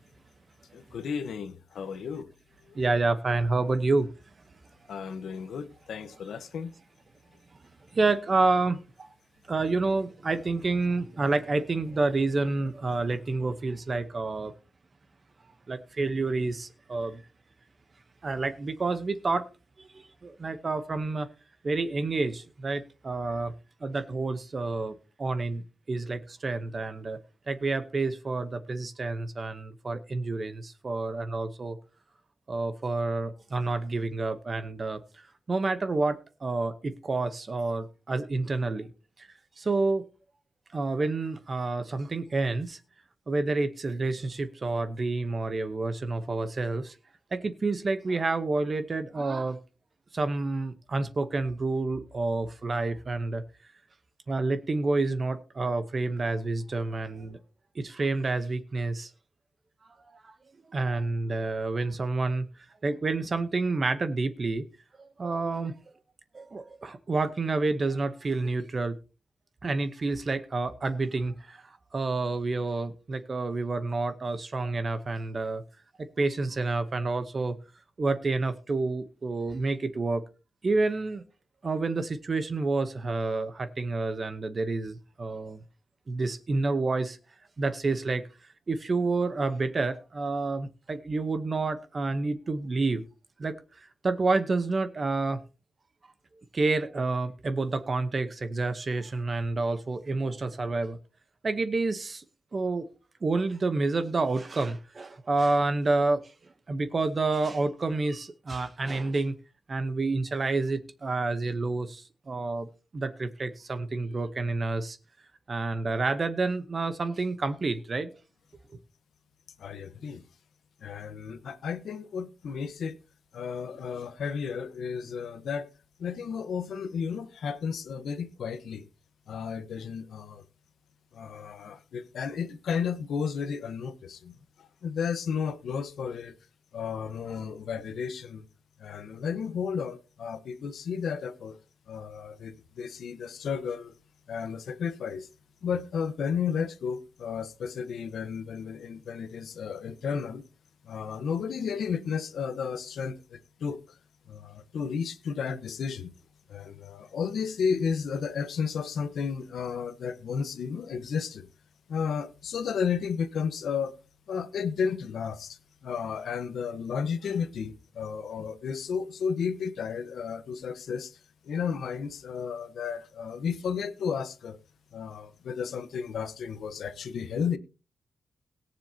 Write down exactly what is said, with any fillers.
Good evening. How are you? Yeah, yeah, fine. How about you? I'm doing good. Thanks for asking. Yeah, um, uh, you know, I thinking uh, like I think the reason uh, letting go feels like uh, like failure is uh, uh, like because we thought like uh, from a very young age, right? Uh, that holds uh, on in is like strength and uh, like we have praised for the persistence and for endurance for and also uh, for uh, not giving up and uh, no matter what uh, it costs or us internally. So uh, when uh, something ends, whether it's relationships or dream or a version of ourselves, like it feels like we have violated uh, some unspoken rule of life, and uh, letting go is not uh, framed as wisdom, and it's framed as weakness. And uh, when someone like when something matter deeply, um, walking away does not feel neutral, and it feels like uh, admitting uh, we were like uh, we were not uh, strong enough and uh, like patience enough and also worthy enough to uh, make it work, even uh, when the situation was uh, hurting us. And there is uh, this inner voice that says like if you were uh, better, uh, like you would not uh, need to leave. Like that voice does not uh, care uh, about the context exaggeration and also emotional survival. Like it is uh, only to measure the outcome, uh, and uh, because the outcome is uh, an ending, and we initialize it as a loss uh, that reflects something broken in us, and uh, rather than uh, something complete, right? I agree. And I, I think what makes it uh, uh, heavier is uh, that letting go often, you know, happens uh, very quietly. Uh, it doesn't, uh, uh, it, and it kind of goes very unnoticed. You know? There's no applause for it, uh, no validation. And when you hold on, uh, people see that effort, uh, they, they see the struggle and the sacrifice. But uh, when you let go, uh, especially when when when, in, when it is uh, internal, uh, nobody really witnessed uh, the strength it took uh, to reach to that decision. And uh, all they see is uh, the absence of something uh, that once you know existed. Uh, so the narrative becomes uh, uh, it didn't last, uh, and the longevity uh, or is so so deeply tied uh, to success in our minds uh, that uh, we forget to ask uh, uh, whether something lasting was actually healthy.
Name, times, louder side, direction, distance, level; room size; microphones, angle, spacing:
voice 1, 0.7-2.3 4.9-6.7 119.6-120.2 120.8-123.0 123.3-125.7 126.0-128.8 129.3-130.4 131.1-136.3 136.7-138.5 138.8-141.6 141.9-143.9 144.3-145.3 145.6-150.4 150.9-153.8 154.3-156.1 156.5-161.5 161.9-163.9 164.3-171.2 171.5-174.6 174.9-177.6, left 6 dB, 80° left, 1.1 m, -33 dB
voice 2, 2.7-4.1 7.9-9.1 9.5-14.5 15.7-17.2 18.2-19.4 19.8-21.3 21.6-23.5 23.8-25.6 25.9-27.2 27.5-31.8 32.5-35.0 35.5-38.9 39.2-39.3 39.6-40.1 40.7-42.8 43.3-46.9 47.3-49.6 50.1-53.4 54.3-57.4 57.7-59.1 60.7-62.4 62.8-64.7 65.2-65.7 66.3-68.9 69.6-71.6 71.9-75.6 76.0-77.6 78.0-80.2 80.6-81.2 81.6-85.6 86.1-87.2 87.6-88.2 88.7-93.1 93.4-93.5 94.0-95.4 96.5-101.0 101.4-102.2 102.5-102.9 103.2-106.2 106.7-109.3 109.7-112.7 112.9-115.0 115.5-118.1, right 3 dB, 30° right, 0.9 m, -29 dB
21.0 x 7.3 x 2.8 m
wide cardioid pair, 175°, 0 cm